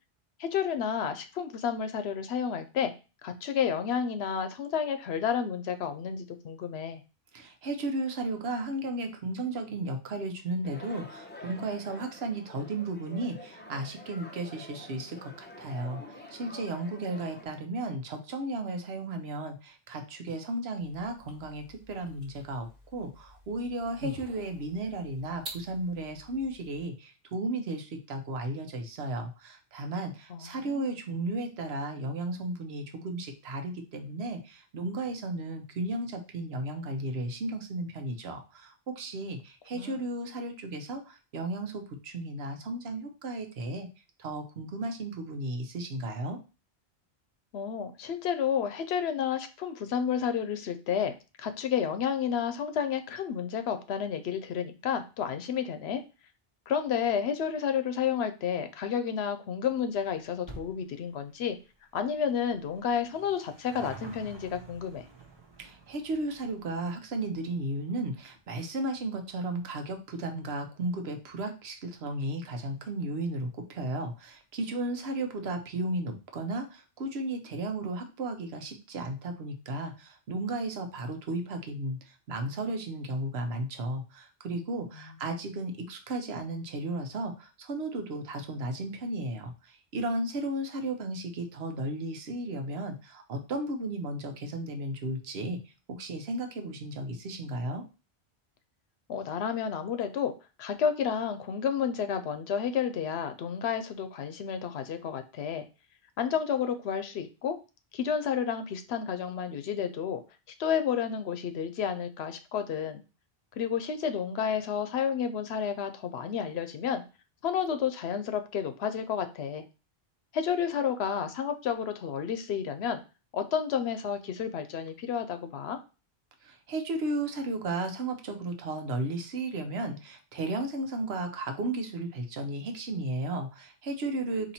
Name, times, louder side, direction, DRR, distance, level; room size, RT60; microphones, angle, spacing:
voice 1, 0.4-2.9 3.2-7.0 30.3-30.9 39.7-40.0 47.5-56.0 56.7-61.6 61.9-65.0 99.1-100.3 100.6-105.6 106.2-107.6 107.9-110.2 110.6-113.0 113.6-117.0 117.4-119.6 120.3-123.0 123.3-125.8, left 7 dB, 85° left, 9 dB, 0.9 m, -31 dB
voice 2, 7.3-43.9 44.2-46.4 65.6-95.6 95.9-97.8 126.4-134.5, right 2 dB, 80° right, 5 dB, 1.1 m, -34 dB
crowd indoors bar, 10.6-17.5, left 2 dB, 15° left, 0.5 m, -48 dB
sound 1, 20.8-26.9, left 2 dB, 60° right, 1.5 m, -48 dB
sound 2, 59.7-72.4 72.7-72.8 73.7-73.8 74.0-74.1 74.4-74.5, right 3 dB, 30° right, 0.7 m, -53 dB
4.2 x 2.9 x 4.1 m, 0.31 s
omnidirectional pair, 1.1 m